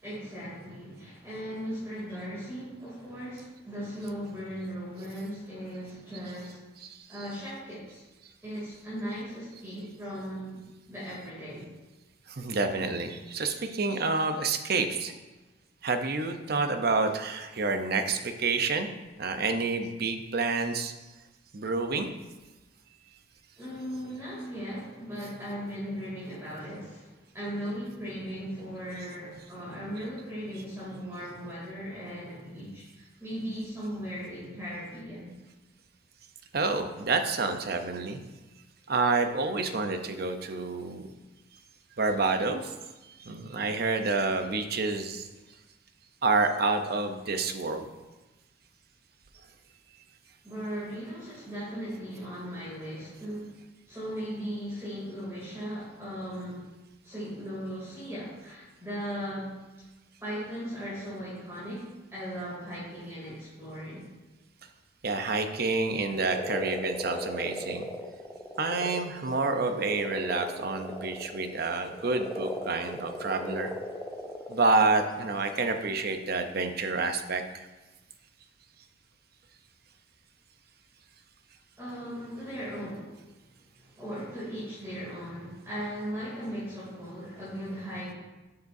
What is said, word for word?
Exactly. And mister Darcy, of course, the slow burn romance is just uh, chef tips. It's a nice escape from the everyday. Definitely. So, speaking of escapes, have you thought about your next vacation? Uh, any big plans brewing? Mm, not yet, but I've been dreaming about it. I'm really craving for, uh, I'm really craving some warm weather and a beach, maybe somewhere in Caribbean. Oh, that sounds heavenly. I've always wanted to go to Barbados. Mm, I heard the beaches are out of this world. Barbados is definitely on my list too. So maybe Saint Lucia, um, Saint Lucia. The pipelines are so iconic. I love hiking and exploring. Yeah, hiking in the Caribbean sounds amazing. I'm more of a relaxed on the beach with a good book kind of traveler, but you know I can appreciate the adventure aspect. Um, to their own, or to each their own. I like a mix of both, a good hike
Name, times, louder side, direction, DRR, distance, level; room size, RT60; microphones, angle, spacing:
voice 1, 0.0-6.6 7.1-8.0 8.4-11.7 23.6-35.3 50.4-53.5 53.9-56.6 57.0-59.5 60.2-64.1 81.8-83.2 83.8-88.1, equal, 15° right, -9 dB, 2.8 m, -38 dB
voice 2, 12.3-15.1 15.8-18.9 19.2-20.9 21.5-22.1 36.5-38.2 38.9-41.1 42.0-42.7 43.0-45.3 46.2-47.9 65.0-67.9 68.6-73.7 74.5-77.7, right 3 dB, 55° right, 7 dB, 0.7 m, -28 dB
Frogs In A Pond Close, 66.1-74.6 75.3-76.3, equal, 5° left, 0.6 m, -37 dB
12.0 x 6.7 x 2.7 m, 1.1 s
head